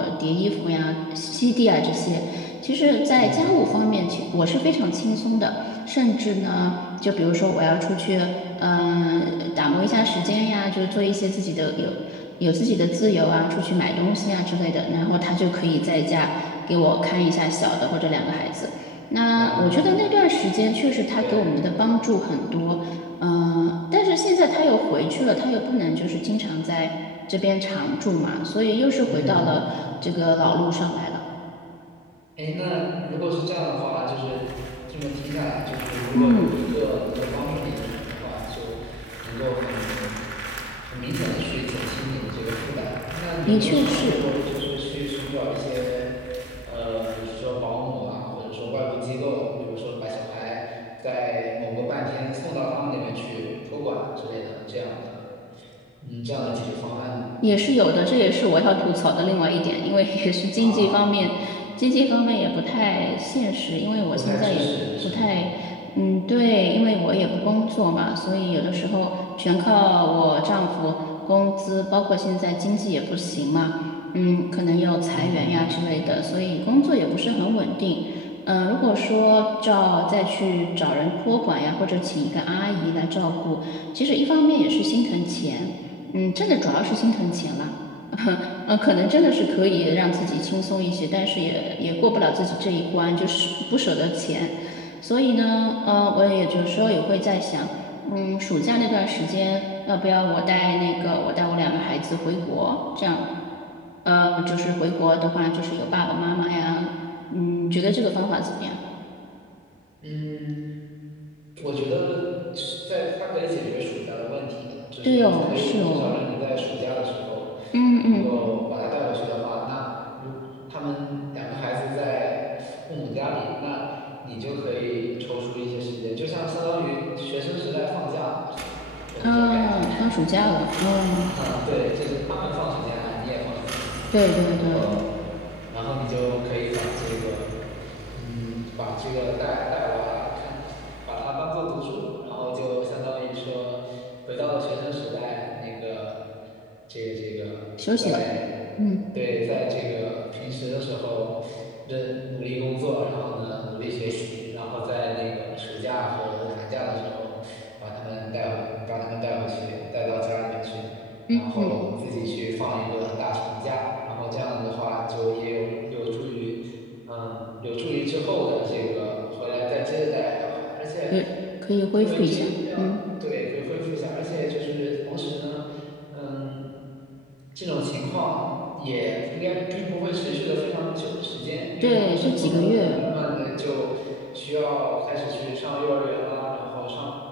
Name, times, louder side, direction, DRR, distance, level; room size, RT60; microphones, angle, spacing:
voice 1, 0.0-6.7 7.0-8.3 8.6-26.9 27.3-31.2 36.1-36.5 43.5-44.2 57.4-64.7 65.0-85.7 86.1-87.7 88.1-97.7 98.0-103.3 104.0-106.9 107.3-108.8 115.0-116.1 117.7-118.3 129.2-131.3 134.1-135.0 147.8-148.2 148.8-149.0 161.3-161.9 171.1-171.2 171.6-172.5 172.8-173.0 181.8-183.0, left 2 dB, 55° left, 2 dB, 1.1 m, -21 dB
voice 2, 19.3-19.7 21.2-21.5 29.1-29.6 32.4-34.4 34.9-40.3 40.8-46.1 46.6-55.2 55.6-55.7 56.0-57.3 60.6-61.0 64.1-65.2 75.1-75.5 110.0-110.5 111.6-112.2 112.5-119.8 120.2-120.4 120.7-128.6 129.1-130.0 131.2-135.1 135.7-146.2 146.9-147.7 148.0-148.6 149.1-160.9 161.3-166.8 167.1-171.1 171.9-172.9 173.2-176.7 177.6-187.1, equal, 40° right, -1 dB, 4.7 m, -29 dB
sound 1, 34.3-47.3, right 2 dB, 85° right, 3.2 m, -37 dB
sound 2, 128.6-141.2, right 1 dB, 60° right, 2.7 m, -37 dB
24.5 x 15.5 x 7.2 m, 2.7 s
head